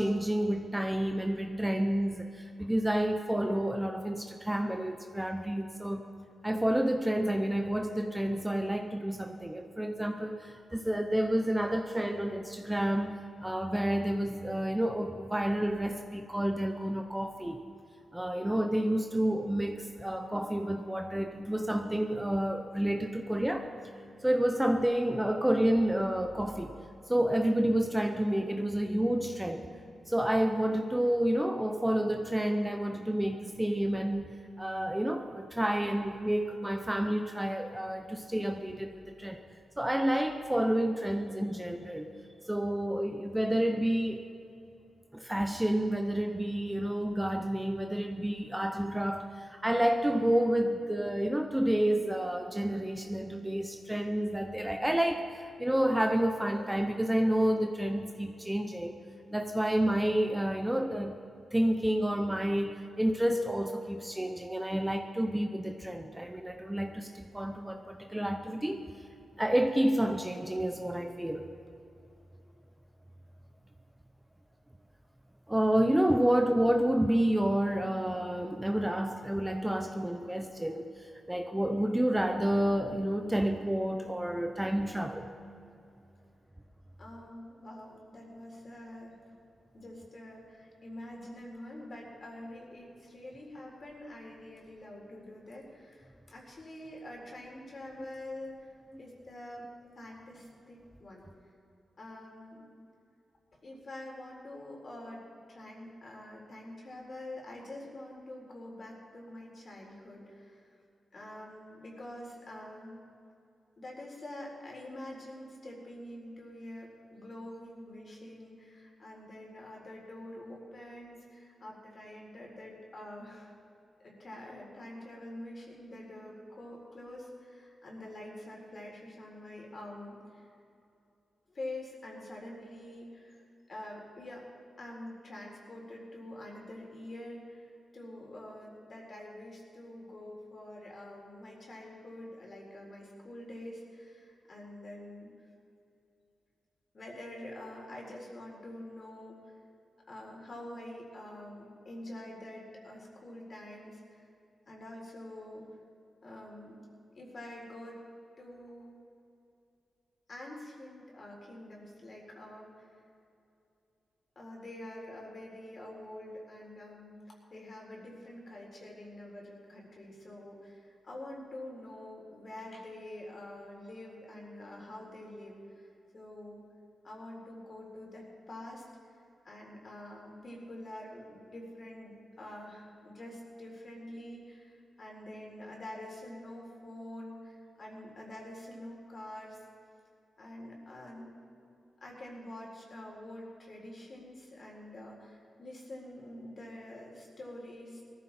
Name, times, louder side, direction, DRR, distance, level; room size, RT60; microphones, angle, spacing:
voice 1, 0.0-6.1 6.4-17.6 18.1-23.7 24.2-26.8 27.1-29.7 30.1-39.4 39.8-42.1 42.5-44.2 45.1-59.0 59.3-61.2 61.5-68.8 69.4-71.5 75.5-80.9 81.3-85.3, right 1 dB, 10° right, 5 dB, 0.8 m, -29 dB
voice 2, 87.0-89.2 89.7-98.7 99.0-99.7 99.9-101.3 102.0-102.6 103.5-110.7 111.1-113.0 113.8-123.5 124.0-130.5 131.5-133.4 133.7-134.4 134.8-137.7 137.9-145.3 146.9-149.4 150.1-154.3 154.7-155.7 156.2-156.8 157.1-158.0 158.4-158.9 160.3-162.9 164.4-167.2 167.5-175.6 176.1-176.6 177.0-178.8 179.4-189.6 190.4-191.4 192.0-198.0, left 1 dB, 45° left, -2 dB, 4.1 m, -46 dB
20.0 x 14.5 x 4.4 m, 2.7 s
cardioid pair, 90°, 0 cm